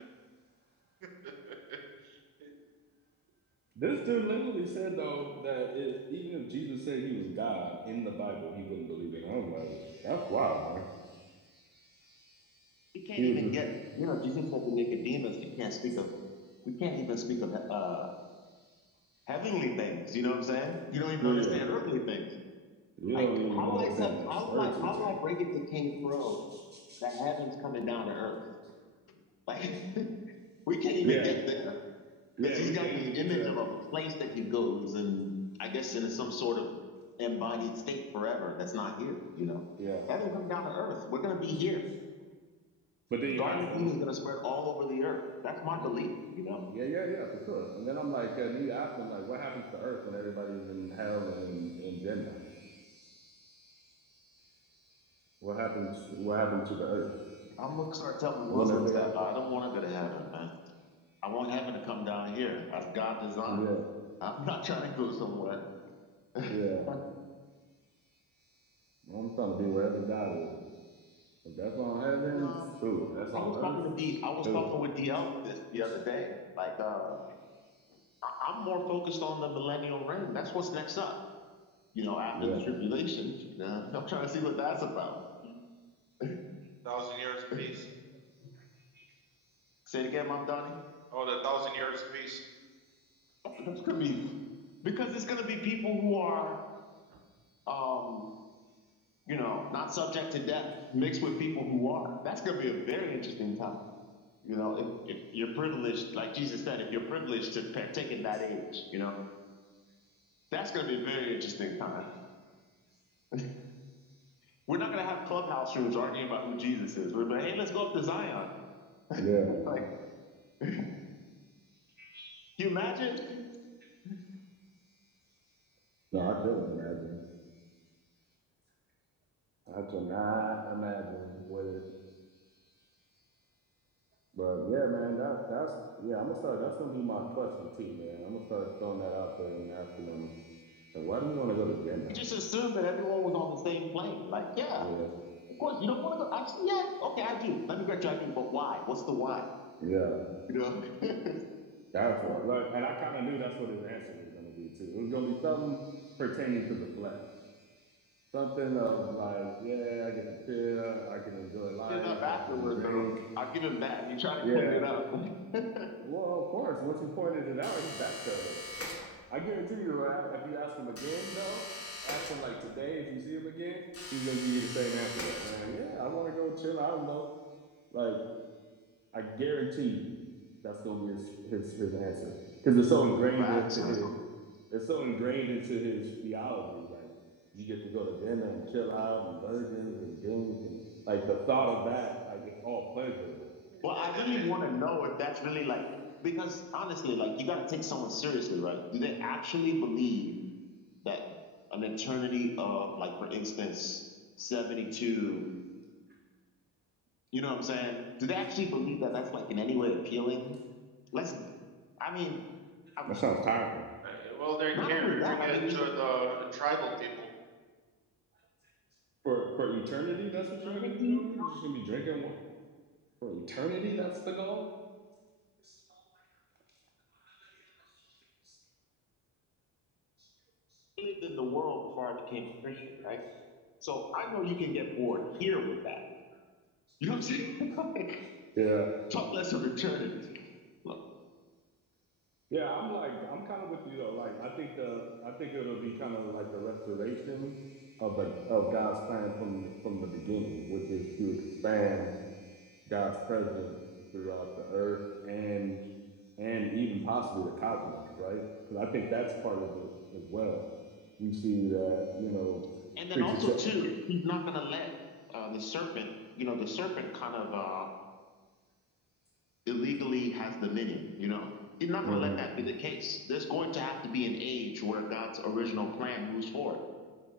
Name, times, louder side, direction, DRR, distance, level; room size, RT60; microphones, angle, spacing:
voice 1, 1.2-1.8 2.1-2.5 86.8-87.8 91.1-92.4 97.1-97.2 193.7-194.5 214.0-217.3, right 5 dB, 50° right, 5 dB, 0.7 m, -35 dB
voice 2, 3.8-13.5 21.2-21.6 23.0-25.1 26.2-27.2 31.0-31.3 32.4-33.8 39.8-40.1 43.1-43.9 45.8-45.9 46.7-55.0 55.4-57.6 58.5-59.1 63.5-63.8 66.5-66.9 69.1-73.8 74.4-74.7 82.3-82.6 88.9-89.0 93.5-93.6 119.2-119.5 122.0-122.3 126.1-127.2 129.7-131.8 134.4-142.2 144.8-145.1 145.5-145.6 149.8-150.2 151.9-157.8 158.3-163.1 164.4-164.8 166.0-168.6 169.3-173.8 174.1-177.2 177.9-178.2 179.1-180.1 180.6-184.1 184.7-187.1 187.5-193.5 213.1-213.9 219.2-222.3 223.2-224.7 225.6-226.0 227.3-227.7 228.5-228.6 230.2-230.3 238.6-238.9 242.5-253.8 254.1-255.8 256.4-260.6 261.2-262.7 263.1-263.6 272.0-272.4, right 4 dB, 25° right, 2 dB, 0.3 m, -34 dB
voice 3, 13.1-13.7 14.0-16.1 16.8-18.1 19.3-22.3 23.1-26.4 27.0-28.4 29.5-30.1 30.7-31.7 32.4-35.3 35.6-36.8 37.2-39.6 40.1-41.8 43.3-46.6 57.6-60.5 61.2-63.6 64.2-65.7 66.3-66.6 66.9-67.0 72.3-72.7 73.3-77.2 78.2-81.1 81.9-85.2 85.4-85.6 86.2-86.4 87.5-87.7 88.4-88.5 89.9-90.7 93.6-94.3 94.8-96.6 97.7-98.3 99.3-103.7 104.4-109.1 110.5-112.0 113.3-113.6 114.7-118.5 119.1-119.8 120.6-120.9 122.6-123.4 124.0-124.2 142.1-144.9 145.6-149.5 150.5-151.4 161.9-163.1 163.4-165.9 183.4-184.0 193.8-195.9 196.2-200.3 201.0-201.2 201.7-204.0 204.4-205.5 207.3-210.6 211.1-211.4 212.0-212.4 213.0-213.2 214.7-215.8 220.6-221.6 231.0-233.2 233.8-236.0 237.0-238.3 239.1-240.5 240.8-241.0 263.0-264.9 265.3-266.1 266.4-267.9 269.7-271.5 271.8-276.8, left 4 dB, 50° left, 6 dB, 0.6 m, -34 dB
Türsummer - mit Öffnen lang, 167.6-169.4 170.9-172.9 173.9-176.0, left 2 dB, 30° left, 1.1 m, -42 dB
4.9 x 2.4 x 3.6 m, 1.4 s
hypercardioid pair, 45°, 48 cm